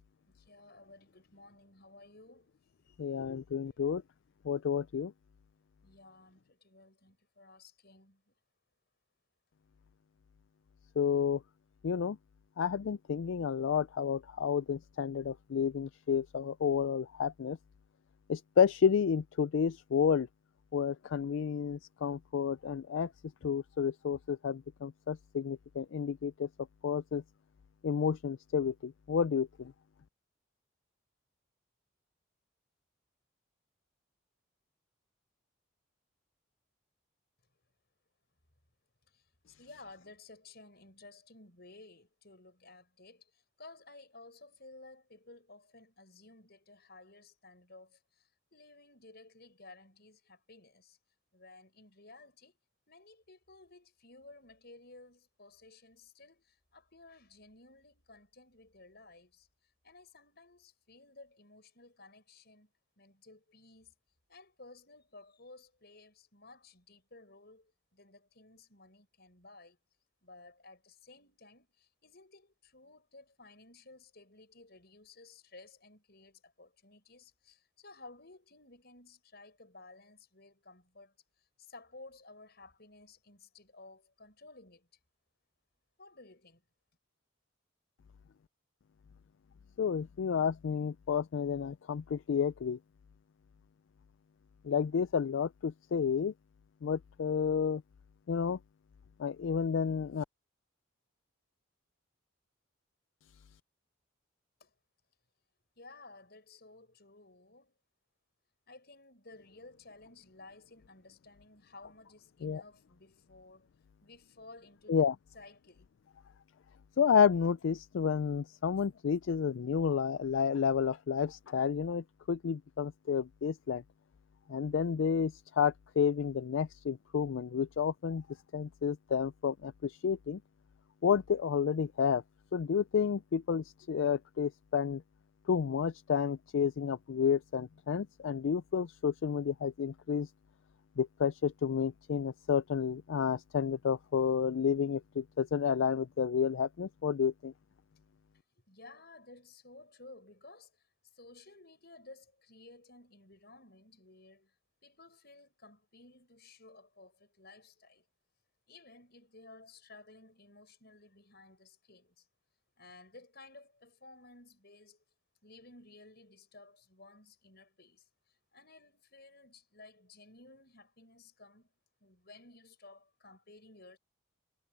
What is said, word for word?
Yeah, a very good morning. How are you? Yeah, I'm doing good. What about you? Yeah, I'm pretty well. Thank you for asking. So, you know, I have been thinking a lot about how the standard of living shapes our overall happiness, especially in today's world where convenience, comfort, and access to resources have become such significant indicators of person's emotional stability. What do you think? So yeah, that's such an interesting way to look at it because I also feel like people often assume that a higher standard of living directly guarantees happiness when in reality many people with fewer material possessions still appear genuinely content with their lives, and I sometimes feel that emotional connection, mental peace, and personal purpose plays much deeper role than the things money can buy. But at the same time, isn't it true that financial stability reduces stress and creates opportunities? So, how do you think we can strike a balance where comfort supports our happiness instead of controlling it? What do you think? So, if you ask me personally, then I completely agree. Like, there's a lot to say, but uh, you know, I, even then, uh, Yeah, that's so true. I think the real challenge lies in understanding how much is yeah, enough before we fall into the yeah. cycle. So I have noticed when someone reaches a new li- li- level of lifestyle, you know, it quickly becomes their baseline, and then they start craving the next improvement, which often distances them from appreciating what they already have. So, do you think people st- uh, today spend too much time chasing upgrades and trends? And do you feel social media has increased the pressure to maintain a certain uh, standard of uh, living if it doesn't align with their real happiness? What do you think? Yeah, that's so true because social media does create an environment where people feel compelled to show a perfect lifestyle, even if they are struggling emotionally behind the screens. And that kind of performance based living really disturbs one's inner peace. And I feel g- like genuine happiness comes when you stop comparing yourself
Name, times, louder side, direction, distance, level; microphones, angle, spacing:
voice 1, 0.3-3.0 3.5-3.8 5.8-8.4 39.1-51.0 51.3-52.6 52.9-59.5 59.8-62.7 63.0-63.9 64.3-69.8 70.2-81.1 81.6-84.9 86.0-86.6 104.6-104.7 105.8-107.8 108.7-113.7 114.0-115.0 115.3-115.9 148.5-150.7 151.1-154.5 154.8-158.0 158.7-162.3 162.8-165.0 165.4-168.1 168.5-171.7 172.0-174.0, left 2 dB, 55° left, 7.3 m, -56 dB
voice 2, 3.0-4.0 4.4-5.1 11.0-11.4 11.8-12.2 12.6-17.6 18.3-20.3 20.7-23.1 23.4-26.5 26.8-27.2 27.8-29.7 89.8-92.8 94.6-96.3 96.8-97.8 98.3-98.6 99.2-100.2 112.4-112.6 114.9-115.1 117.0-123.8 124.5-128.2 128.5-130.4 131.0-132.2 132.5-135.0 135.5-140.3 141.0-147.5, left 7 dB, 70° left, 0.4 m, -30 dB
head